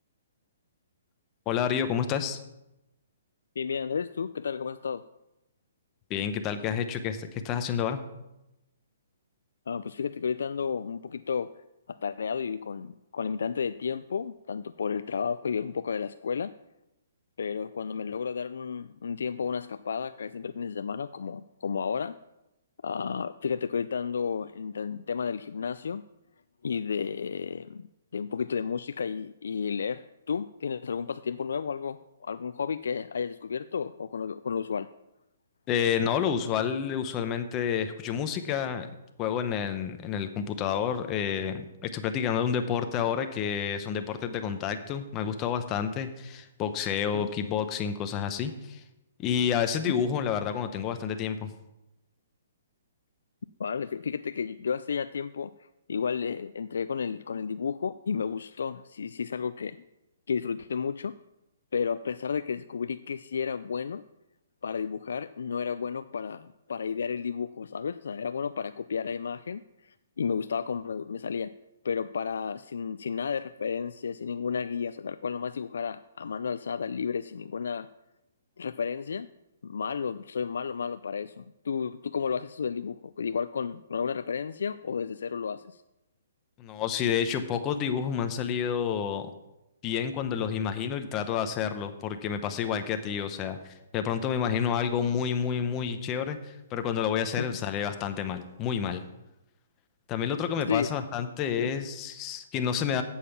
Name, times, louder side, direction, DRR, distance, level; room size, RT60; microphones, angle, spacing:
voice 1, 1.5-2.4 6.1-8.0 35.7-38.9 39.2-48.8 49.2-51.5 86.6-89.3 89.8-99.0 100.1-103.0, left 8 dB, 20° left, 8 dB, 0.8 m, -29 dB
voice 2, 3.6-5.0 9.7-11.5 11.9-16.5 17.4-22.1 22.8-26.0 26.6-27.9 28.1-34.9 47.1-47.3 49.8-49.9 53.6-55.5 55.9-59.8 60.3-61.1 61.7-64.0 64.6-71.5 71.8-77.9 78.6-79.3 79.6-85.8 97.3-97.6 100.7-100.9 101.6-101.7, left 6 dB, 75° left, 12 dB, 0.3 m, -32 dB
8.4 x 7.2 x 5.8 m, 0.92 s
hypercardioid pair, 160°, 0 cm